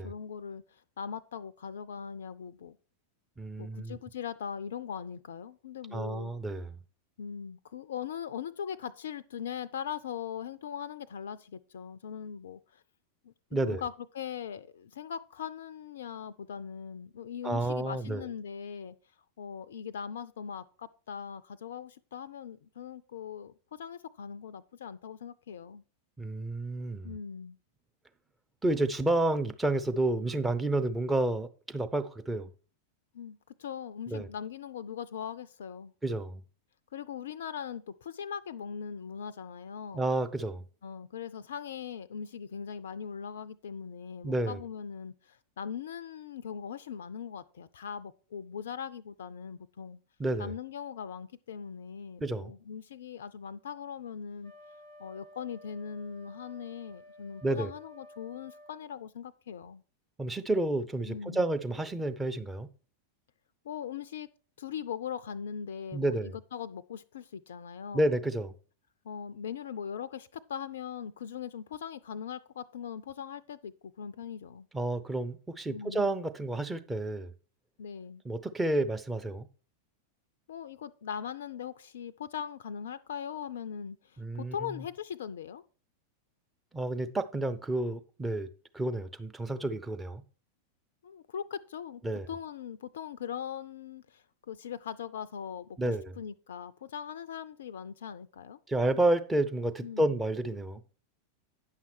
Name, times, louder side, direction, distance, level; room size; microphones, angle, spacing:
voice 1, 0.0-2.8 3.6-6.3 7.2-12.8 13.2-19.0 19.4-25.8 27.0-27.6 33.1-35.9 36.9-40.1 40.8-50.0 50.4-54.5 55.0-59.8 61.1-61.5 63.6-64.3 64.6-68.1 69.0-74.7 75.7-76.1 77.8-78.2 80.5-85.6 91.0-98.6 99.8-100.2, left 7 dB, 60° left, 0.3 m, -40 dB
voice 2, 3.4-4.0 5.9-6.8 13.5-13.8 17.4-18.3 26.2-27.2 28.6-32.5 34.1-34.3 36.0-36.4 39.9-40.7 44.2-44.6 50.2-50.5 52.2-52.5 57.4-57.7 60.2-62.7 65.9-66.4 67.9-68.5 74.7-77.3 78.2-79.5 84.2-84.7 86.7-88.5 88.7-90.2 92.0-92.3 95.8-96.1 98.7-100.8, right 2 dB, 10° right, 0.6 m, -30 dB
Wind instrument woodwind instrument, 54.4-58.8, left 1 dB, 65° right, 2.9 m, -53 dB
9.2 x 5.7 x 4.3 m
figure-of-eight pair, 90°, 0 cm